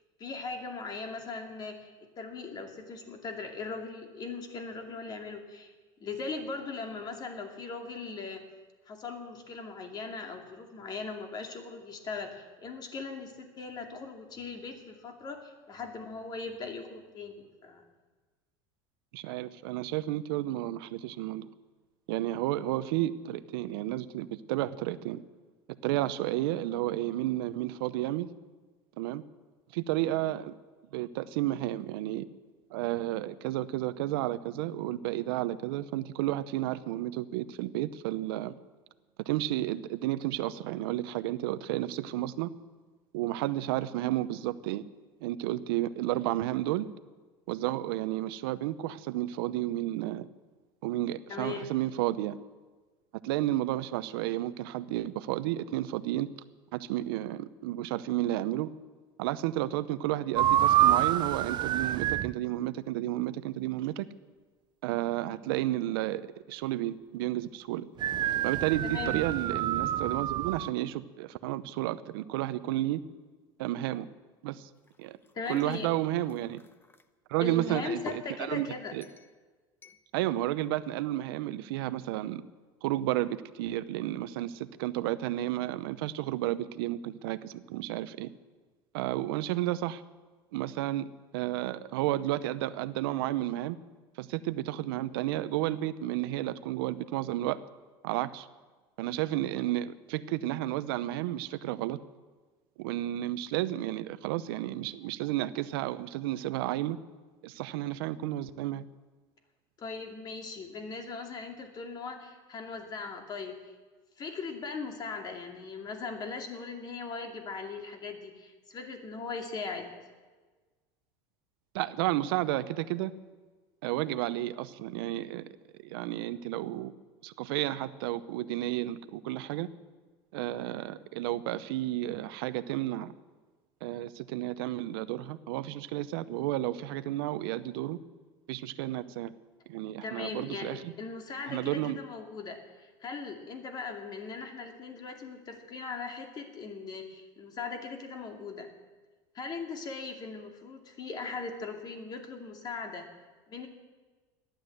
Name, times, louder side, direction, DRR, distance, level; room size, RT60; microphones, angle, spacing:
voice 1, 0.2-5.7 6.0-8.4 8.9-17.8 51.3-51.7 68.8-69.2 75.3-75.9 77.4-79.0 109.8-113.7 114.2-119.9 140.0-148.7 149.3-153.1 153.5-153.7, left 4 dB, 35° left, 4 dB, 2.5 m, -39 dB
voice 2, 19.1-21.5 22.1-25.2 25.8-28.3 29.0-29.2 29.7-30.6 30.9-32.3 32.7-38.5 39.3-42.5 43.1-44.8 45.2-46.9 47.5-50.3 50.8-52.4 53.2-56.3 56.7-58.7 59.2-64.1 64.8-66.2 66.5-67.9 68.4-73.0 73.6-74.1 74.4-74.7 75.0-75.2 75.5-76.6 77.3-78.2 78.5-78.7 78.9-79.0 80.1-82.4 82.8-88.3 88.9-90.0 90.5-91.1 91.3-93.8 94.2-97.6 98.0-98.5 99.0-102.0 102.8-107.0 107.4-108.8 121.7-123.1 123.8-125.5 125.8-126.9 127.2-129.7 130.3-133.1 133.8-138.0 138.5-139.3 139.7-140.9 141.5-142.0, right 15 dB, 85° right, 13 dB, 0.8 m, -32 dB
sound 1, 60.4-62.3 68.0-70.7, right 12 dB, 40° right, 0.5 m, -27 dB
sound 2, 74.8-77.1 77.7-78.3 79.0-79.4 79.8-80.1, left 3 dB, 20° left, 0.8 m, -50 dB
15.0 x 11.5 x 7.9 m, 1.3 s
supercardioid pair, 120°, 12 cm